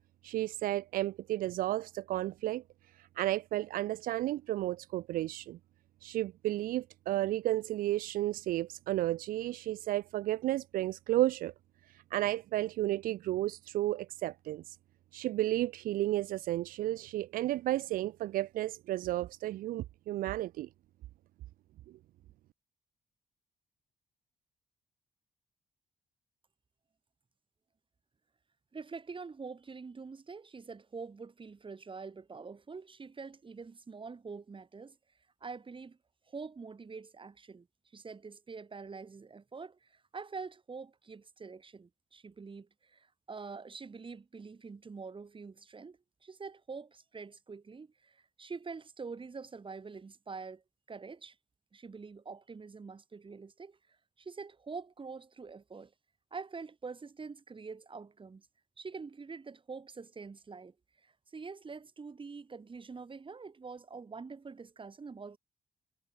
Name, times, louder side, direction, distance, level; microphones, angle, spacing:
voice 1, 0.2-2.6 3.0-5.6 6.0-11.5 11.9-14.8 15.1-20.7, right 15 dB, 80° right, 0.5 m, -32 dB
voice 2, 28.7-35.0 35.4-36.0 36.3-37.7 37.9-50.6 50.9-51.4 51.7-53.8 54.2-55.9 56.3-58.5 58.8-60.7 61.0-65.4, right 4 dB, 35° right, 3.5 m, -45 dB
cardioid pair, 65°, 14 cm